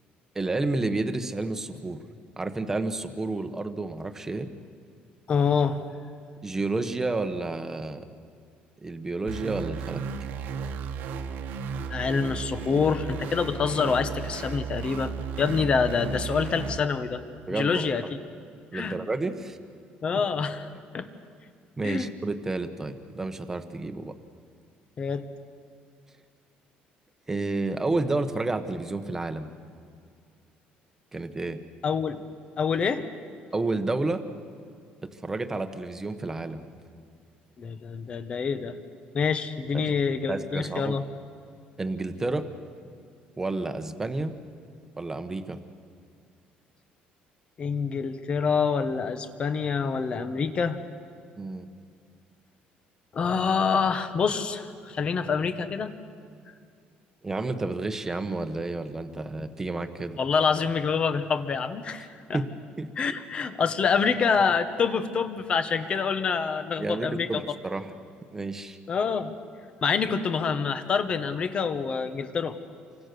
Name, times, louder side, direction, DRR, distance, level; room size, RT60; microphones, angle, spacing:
voice 1, 0.3-2.0 2.4-4.5 6.4-8.0 8.8-10.0 17.5-17.9 18.7-19.6 21.8-24.1 27.3-29.5 31.1-31.6 33.5-34.2 35.2-36.6 39.7-39.9 40.3-40.9 41.8-42.4 43.4-44.3 45.0-45.6 51.4-51.7 57.2-60.2 62.3-62.5 62.8-62.9 66.8-67.9 68.3-68.8, right 2 dB, 15° right, 8 dB, 1.3 m, -30 dB
voice 2, 5.3-5.8 11.9-17.2 17.5-18.0 18.7-19.0 20.0-21.1 21.8-22.1 25.0-25.3 31.8-32.2 32.6-33.1 37.6-38.8 39.1-41.0 47.6-50.8 53.1-55.9 60.2-62.4 63.0-67.4 68.9-69.3 69.8-72.6, left 5 dB, 30° left, 10 dB, 1.3 m, -26 dB
sound 1, 9.3-16.8, right 5 dB, 65° right, 1.5 m, -34 dB
29.0 x 24.5 x 6.9 m, 2.3 s
cardioid pair, 155°, 3 cm